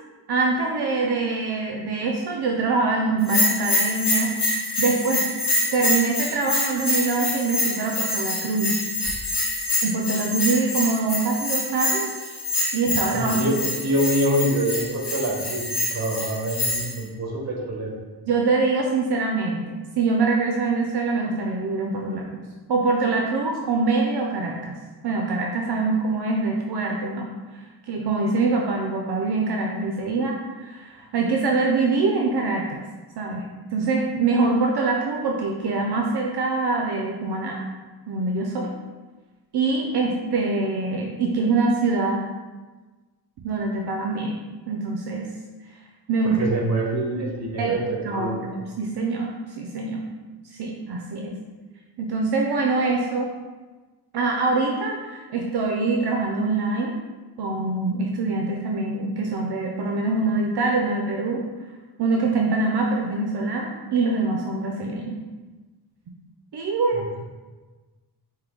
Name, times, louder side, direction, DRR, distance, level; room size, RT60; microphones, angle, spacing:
voice 1, 0.3-5.2 5.7-8.9 9.8-12.1 12.7-13.5 18.3-22.4 22.7-24.8 25.0-27.3 27.9-30.4 30.6-32.8 33.2-37.6 38.1-38.7 39.5-42.2 43.4-44.4 44.7-45.3 46.1-46.4 47.6-47.7 48.0-50.1 50.5-51.4 52.0-53.3 54.1-56.9 57.4-61.4 62.0-65.2 66.5-67.2, right 3 dB, 75° right, 0 dB, 0.5 m, -24 dB
Bell, 3.2-17.0, left 2 dB, 75° left, 1.1 m, -26 dB
voice 2, 13.1-18.0 46.2-48.6 66.9-67.2, right 1 dB, 40° right, -1 dB, 0.9 m, -26 dB
4.9 x 2.7 x 3.7 m, 1.3 s
wide cardioid pair, 170°, 40 cm